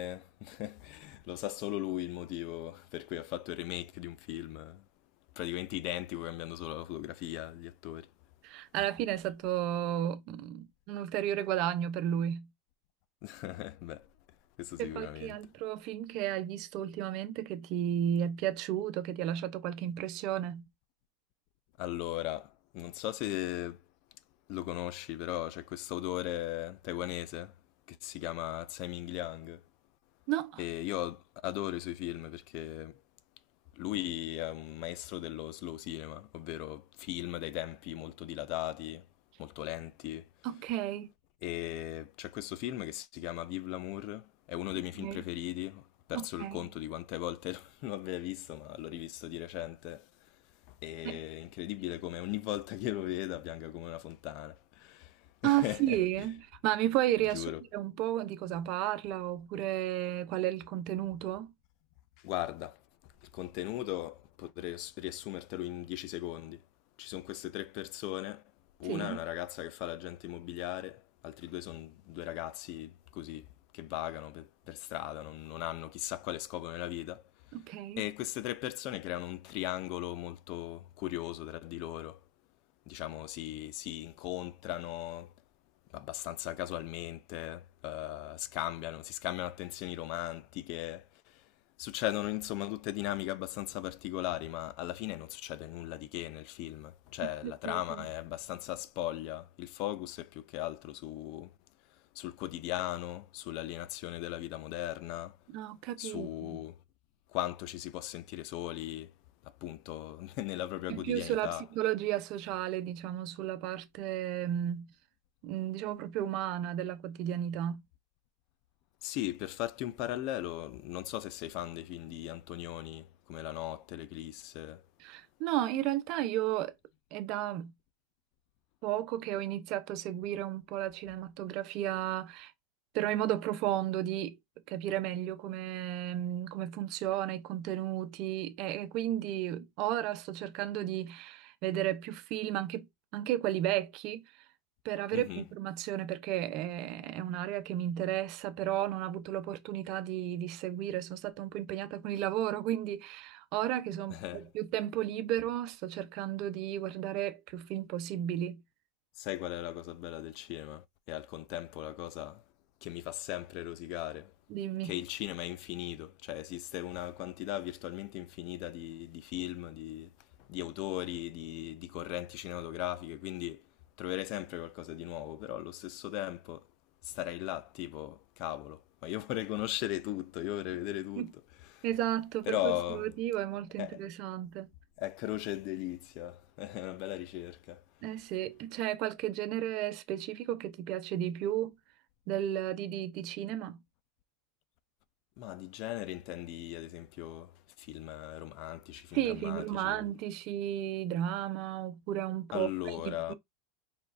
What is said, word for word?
Lo sa solo lui il motivo per cui ha fatto il remake di un film praticamente identico, cambiando solo la fotografia, gli attori. Alla fine è stato mm, un ulteriore guadagno per lui. Beh, questo C'è qualche sicuramente. altro film che hai visto ultimamente che ti è piaciuto, che ti ha lasciato qualche impressione? Allora, non so se lo conosci, però c'è questo autore taiwanese che si chiama Tsai Ming Liang No. e io adoro i suoi film perché lui è un maestro dello slow cinema, ovvero film dai tempi molto dilatati, molto lenti. Ok, E c'è questo film che si chiama Vive l'amour, è uno dei miei film ok, preferiti, ho perso il ok. conto di quante volte lo abbia visto, ma l'ho rivisto di recente. È incredibile come ogni volta che lo veda pianga come una fontana. Ah sì? Ma mi puoi Giuro. riassumere un po' di cosa parla oppure qual è il contenuto? Guarda, il contenuto potrei ass- riassumertelo in dieci secondi. Ci sono queste tre persone, una è Sì, una ragazza che fa l'agente immobiliare, altri due sono due ragazzi così che vagano per, per strada, non, non hanno chissà quale scopo nella vita. ok, E queste tre persone creano un triangolo molto curioso tra di loro. Diciamo, si, si incontrano abbastanza casualmente, eh, scambiano, si scambiano attenzioni romantiche. Succedono insomma tutte dinamiche abbastanza particolari, ma alla fine non succede nulla di che nel film. Cioè, la trama è abbastanza spoglia. Il focus è più che altro su, sul quotidiano, sull'alienazione della vita moderna, no, ho capito. su quanto ci si può sentire soli, appunto, nella propria È più sulla quotidianità. psicologia sociale, diciamo, sulla parte, mm, mm, diciamo, proprio umana della quotidianità. Sì, per farti un parallelo, non so se sei fan dei film di Antonioni, come La notte, L'eclisse. No, in realtà io è da poco che ho iniziato a seguire un po' la cinematografia, però in modo profondo, di capire meglio come, mm, come funziona, i contenuti, e, e quindi ora sto cercando di vedere più film, anche, anche quelli vecchi, per avere più Mhm. informazione, perché è, è un'area che mi interessa, però non ho avuto l'opportunità di, di seguire, sono stata un po' impegnata con il lavoro, quindi ora che ho più tempo libero sto cercando di guardare più film possibili. Sai qual è la cosa bella del cinema? E al contempo la cosa che mi fa sempre rosicare? Che Dimmi. il cinema è infinito, cioè esiste una quantità virtualmente infinita di, di film, di, di autori, di, di correnti cinematografiche, quindi troverei sempre qualcosa di nuovo, però allo stesso tempo starei là tipo, cavolo, ma io vorrei conoscere tutto, io vorrei vedere tutto. Esatto, per questo Però motivo è molto è, interessante. è croce e delizia, è una bella ricerca. Eh sì, c'è qualche genere specifico che ti piace di più del- di, di- di cinema? Ma di genere intendi ad esempio film romantici, film Sì, film drammatici? romantici, drama, oppure un po' Allora, indie.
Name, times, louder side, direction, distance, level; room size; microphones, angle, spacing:
voice 1, 0.0-4.8 5.4-8.1 13.2-14.1 14.6-15.4 21.8-23.8 24.5-27.5 27.9-29.6 30.6-33.0 33.8-39.0 39.4-40.3 41.4-50.1 50.8-56.0 57.3-57.6 62.2-62.8 63.2-66.6 67.0-68.4 68.8-73.5 73.7-77.2 78.0-82.2 82.9-85.3 85.9-91.4 91.8-101.5 102.1-105.4 106.0-106.8 107.3-109.1 109.4-111.6 119.0-124.8 145.1-145.4 154.1-154.4 159.2-162.4 162.8-164.3 164.8-170.1 170.4-173.6 174.0-176.7 177.0-181.2 181.7-181.9 182.5-183.1 183.8-184.0 185.0-187.8 195.4-197.5 197.8-200.1 202.5-203.3, left 15 dB, 55° left, 0.5 m, -38 dB
voice 2, 8.4-12.5 14.8-20.6 30.3-30.6 40.4-41.1 45.0-45.2 46.1-46.7 51.0-51.2 55.4-57.5 57.7-61.5 68.9-69.2 77.5-78.0 97.4-98.1 105.5-106.6 110.9-114.9 115.4-117.8 125.0-126.7 127.1-127.7 128.8-132.5 132.9-134.4 134.7-142.9 143.1-144.2 144.8-158.6 164.5-165.0 181.2-181.3 181.8-184.7 188.0-191.7 192.3-193.8 199.1-203.3, right 12 dB, 55° right, 0.8 m, -33 dB
4.6 x 3.6 x 2.5 m
hypercardioid pair, 110°, 0 cm